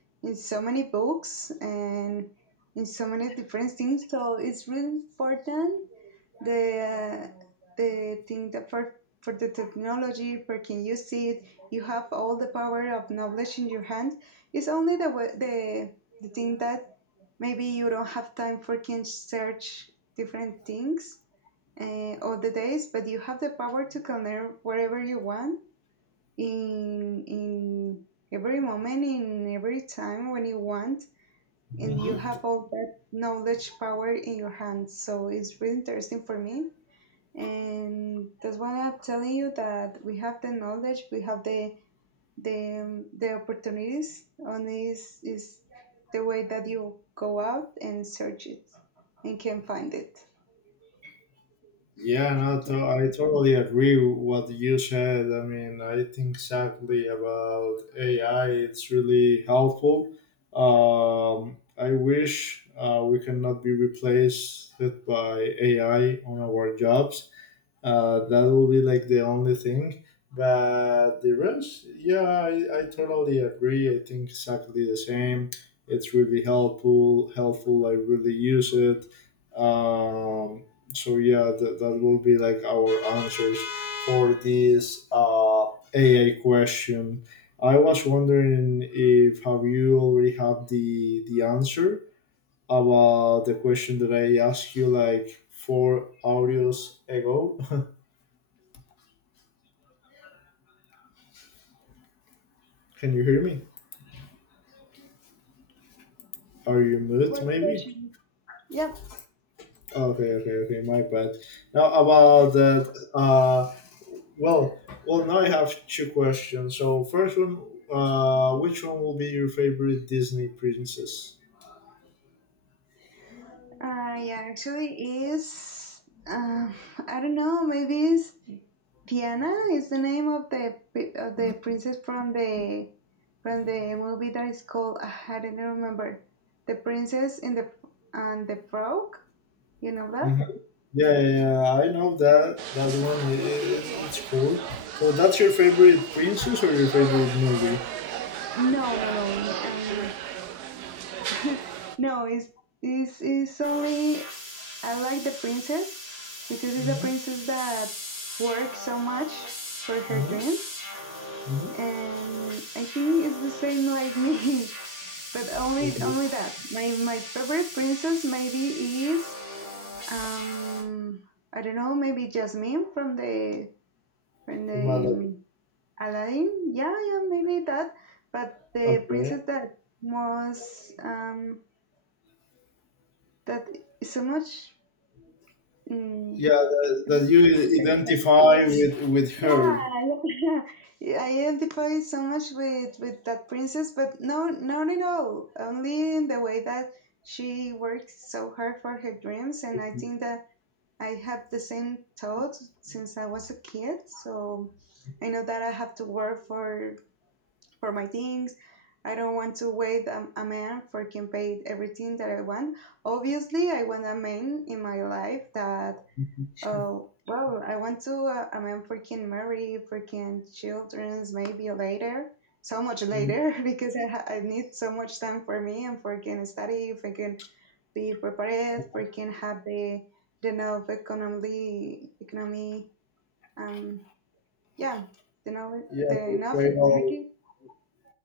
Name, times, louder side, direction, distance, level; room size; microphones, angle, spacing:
voice 1, 0.2-2.2 2.8-7.5 7.8-8.9 9.2-16.8 17.4-19.9 20.2-21.1 21.8-25.6 26.4-28.0 28.3-31.0 31.8-36.7 37.3-41.7 42.4-48.6 49.2-50.2 51.0-51.2 107.3-108.1 108.7-108.9 123.8-126.0 126.3-128.6 129.1-132.9 133.4-136.2 136.7-137.7 138.1-139.1 139.8-140.3 148.5-150.1 151.3-152.5 152.8-154.2 154.8-155.9 156.5-157.9 158.4-159.5 159.9-160.8 161.7-169.3 169.7-171.2 171.5-173.7 174.5-175.4 176.0-179.7 180.0-181.6 183.5-184.7 185.9-186.4 187.1-187.2 187.8-188.2 189.4-196.9 197.2-200.4 201.0-204.7 205.2-207.0 207.8-215.9 216.6-222.3 222.6-227.4 228.0-230.0 230.4-232.0 232.3-232.8 233.6-234.0 234.8-235.1 235.5-237.2, right 3 dB, 45° right, 1.0 m, -30 dB
voice 2, 31.7-32.2 52.0-60.1 60.5-67.4 67.8-69.9 70.3-75.6 75.9-79.0 79.5-80.6 80.9-87.2 87.6-92.0 92.7-95.4 95.7-97.9 103.0-103.6 104.1-104.3 106.7-107.8 108.5-108.6 109.9-113.8 114.1-121.3 121.6-121.7 123.3-123.8 131.4-131.5 140.2-140.6 140.9-144.6 145.0-147.8 156.8-157.1 160.1-160.4 161.5-161.7 165.8-166.1 174.7-175.2 178.9-179.3 180.6-180.7 186.4-189.8 199.9-200.1 216.4-216.8 223.1-223.3 233.7-233.8 235.9-237.2, left 5 dB, 60° left, 1.7 m, -23 dB
sound 1, 142.6-152.0, right 11 dB, 70° right, 1.2 m, -34 dB
sound 2, 153.6-170.8, left 1 dB, 30° left, 3.9 m, -39 dB
10.5 x 7.0 x 4.1 m
omnidirectional pair, 1.9 m